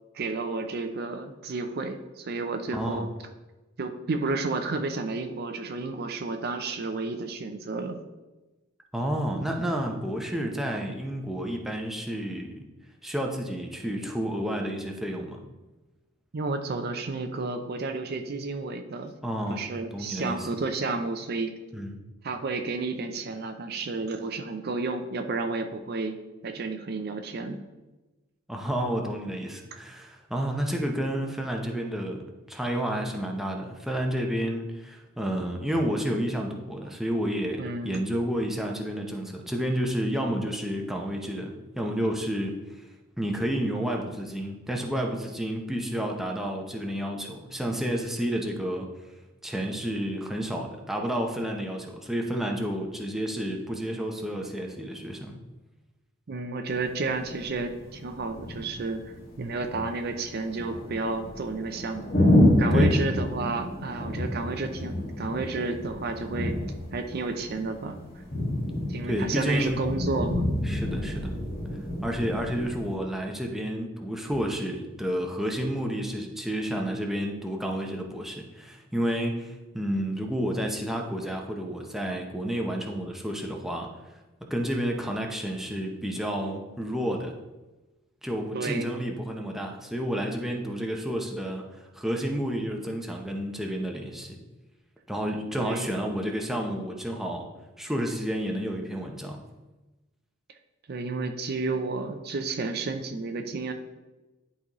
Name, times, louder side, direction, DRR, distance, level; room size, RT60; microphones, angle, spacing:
voice 1, 0.1-3.1 3.8-8.0 16.3-19.1 19.5-21.5 22.2-26.2 26.4-27.6 29.7-29.8 37.6-38.0 56.3-62.2 62.6-66.6 66.9-68.2 68.9-70.5 88.5-88.9 95.6-96.0 100.9-103.7, right 3 dB, 50° right, 7 dB, 0.5 m, -31 dB
voice 2, 2.7-3.1 8.9-12.6 13.0-15.4 19.2-20.5 21.7-22.0 28.5-42.5 43.2-48.9 49.4-55.4 62.7-62.9 69.0-69.8 70.6-71.4 72.0-83.9 84.5-87.4 88.2-94.4 95.1-97.5 97.8-99.4, equal, ahead, 1 dB, 0.7 m, -30 dB
sound 1, 56.7-73.0, left 1 dB, 45° left, 1.7 m, -28 dB
11.0 x 4.1 x 3.0 m, 1.1 s
head